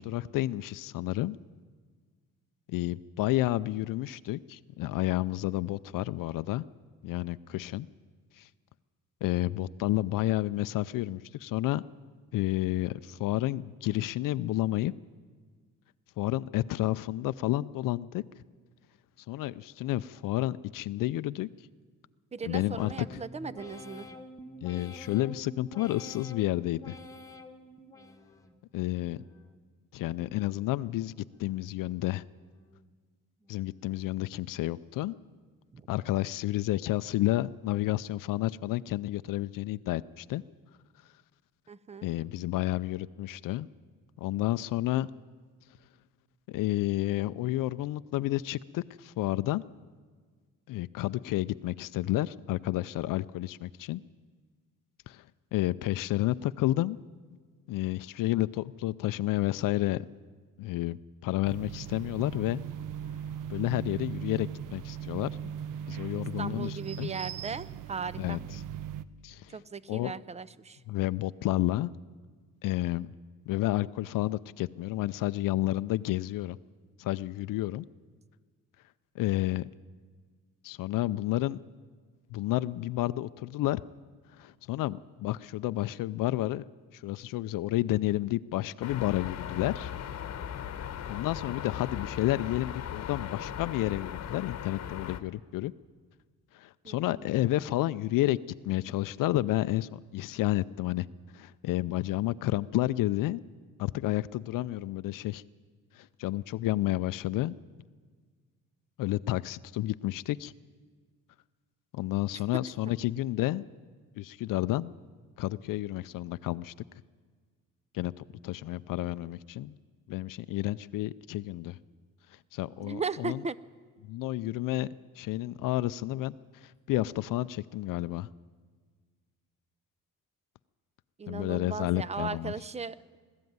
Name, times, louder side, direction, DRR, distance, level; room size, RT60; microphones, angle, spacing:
voice 1, 0.0-1.4 2.7-6.6 7.0-7.9 8.3-8.5 9.2-11.8 12.3-14.9 16.2-18.2 19.3-21.5 22.5-23.2 24.6-27.0 28.7-29.2 29.9-31.1 31.4-32.2 33.5-35.2 35.9-40.4 42.0-43.7 44.2-45.1 46.5-49.6 50.7-54.0 55.1-55.2 55.5-57.0 57.7-60.0 60.6-62.6 63.5-65.3 65.9-67.1 68.2-68.6 69.2-69.6 69.9-70.1 70.9-71.9 72.6-73.1 73.5-76.6 77.0-77.9 79.1-79.7 80.6-81.6 82.3-83.8 84.3-86.7 86.9-89.9 90.8-95.7 96.5-98.4 98.6-101.1 101.3-103.4 103.8-105.4 105.9-107.5 109.0-110.5 111.9-113.6 114.2-114.9 115.4-116.7 117.9-119.8 120.1-121.8 122.3-123.4 124.0-124.9 125.2-128.3 131.3-132.5, left 16 dB, 80° left, 14 dB, 0.5 m, -30 dB
voice 2, 22.3-24.1 35.7-35.8 41.7-42.1 66.4-68.4 69.5-70.8 96.8-97.2 122.8-123.6 131.2-133.0, right 5 dB, 20° right, 18 dB, 0.5 m, -37 dB
sound 1, 22.8-28.6 29.0-29.7 30.1-30.8 31.2-31.9 32.3-32.9 33.4-33.9, left 1 dB, 10° left, 1.4 m, -49 dB
sound 2, 61.4-69.0, right 9 dB, 70° right, 0.7 m, -39 dB
sound 3, 88.8-95.2, left 9 dB, 50° left, 1.0 m, -38 dB
21.0 x 13.0 x 9.4 m, 1.5 s
cardioid pair, 135°, 33 cm